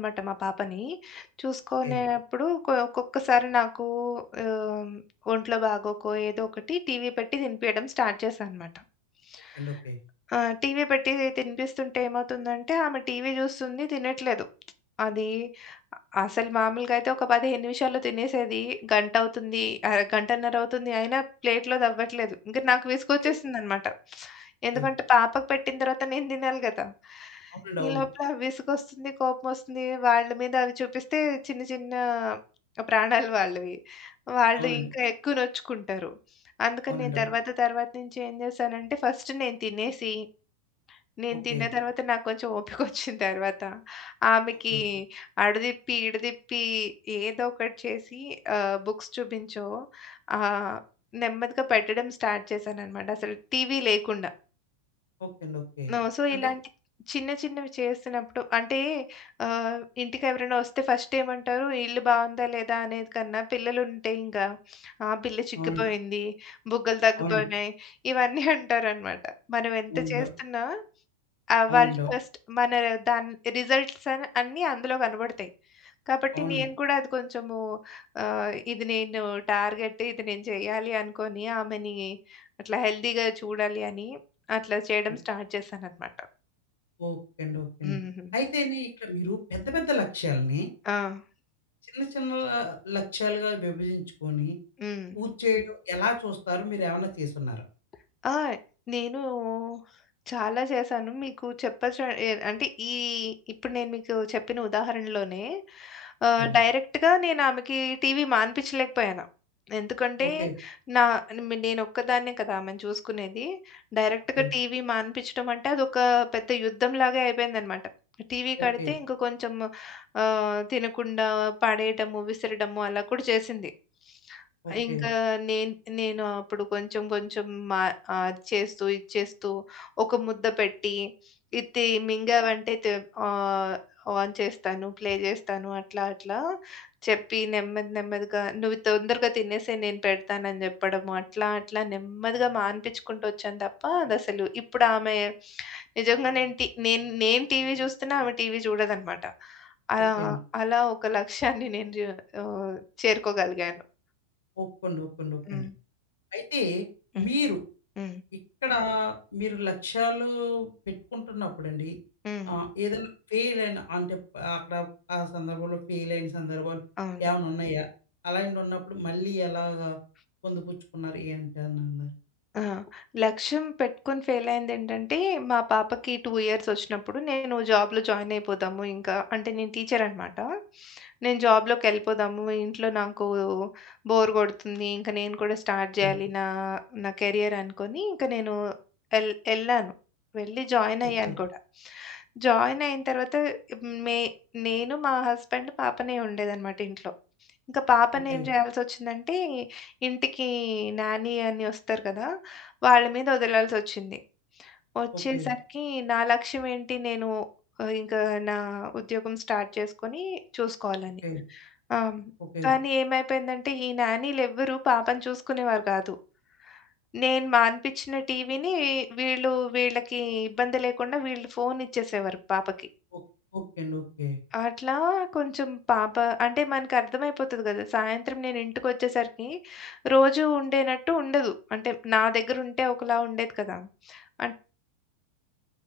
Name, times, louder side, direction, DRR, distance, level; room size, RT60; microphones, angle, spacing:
voice 1, 0.0-8.8 9.3-9.8 10.3-14.5 15.0-15.8 16.1-32.4 32.8-36.1 36.6-40.3 41.2-50.8 51.1-54.3 55.9-56.6 57.1-70.8 71.5-72.2 72.5-75.5 76.1-84.2 84.5-86.1 87.8-88.3 90.9-91.2 94.8-95.2 98.2-98.6 98.9-99.8 100.3-103.3 103.6-109.3 109.7-117.8 118.3-123.7 124.3-124.4 124.7-131.1 131.5-133.8 134.1-153.8 155.5-155.7 157.2-157.3 158.0-158.2 162.2-162.5 167.0-167.3 172.5-188.7 189.1-189.9 190.3-191.5 191.8-197.1 197.7-204.2 204.6-207.4 207.8-211.2 211.9-212.3 212.6-216.2 216.7-216.8 217.1-222.9 224.5-234.5, left 6 dB, 25° left, 10 dB, 0.4 m, -28 dB
voice 2, 9.6-10.0 23.2-23.3 24.7-24.9 27.5-28.0 34.6-34.8 36.9-37.3 41.5-41.7 44.7-44.8 55.2-55.9 56.3-56.5 65.6-65.8 67.2-67.4 69.9-70.3 71.7-72.1 76.3-76.6 87.0-88.0 88.3-90.7 91.9-94.6 95.1-97.6 106.4-106.6 110.2-110.5 114.4-114.5 118.6-118.9 124.6-125.1 150.2-150.4 154.6-155.7 156.3-156.8 157.1-157.6 158.6-162.0 162.5-166.8 167.2-167.9 168.2-170.0 170.4-172.1 186.0-186.1 191.2-191.3 198.3-198.5 205.1-205.5 211.2-211.4 212.5-212.7 223.5-224.4, left 4 dB, 65° left, 6 dB, 0.7 m, -30 dB
3.8 x 2.4 x 2.7 m, 0.35 s
figure-of-eight pair, 90°, 0 cm